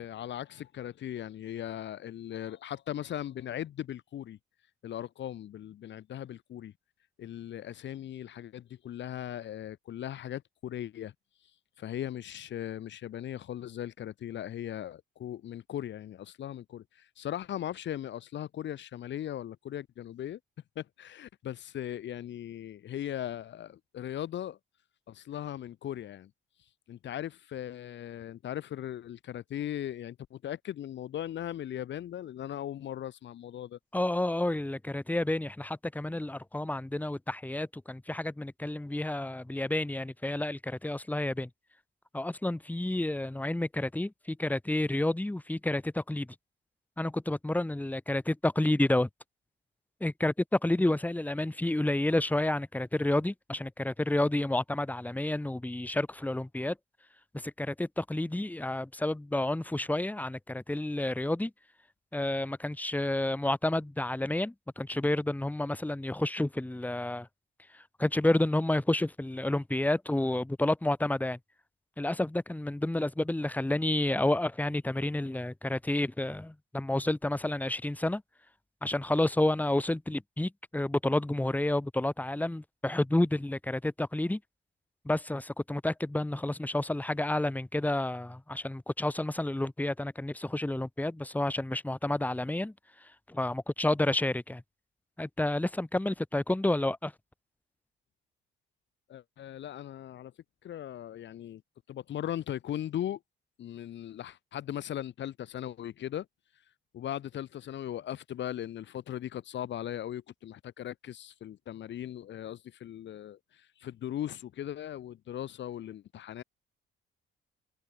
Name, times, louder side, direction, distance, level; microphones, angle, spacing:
voice 1, 0.0-4.4 4.8-6.7 7.2-11.1 11.8-20.4 20.7-24.6 25.1-26.3 26.9-33.8 99.1-100.3 100.6-101.6 101.9-103.2 103.6-106.3 106.9-116.4, left 11 dB, 65° left, 1.3 m, -38 dB
voice 2, 33.9-41.5 42.1-46.3 47.0-49.1 50.0-56.8 57.3-61.5 62.1-67.3 68.0-71.4 72.0-78.2 78.8-84.4 85.1-92.7 93.3-94.6 95.2-97.1, left 1 dB, 10° left, 1.8 m, -30 dB
cardioid pair, 90°, 20 cm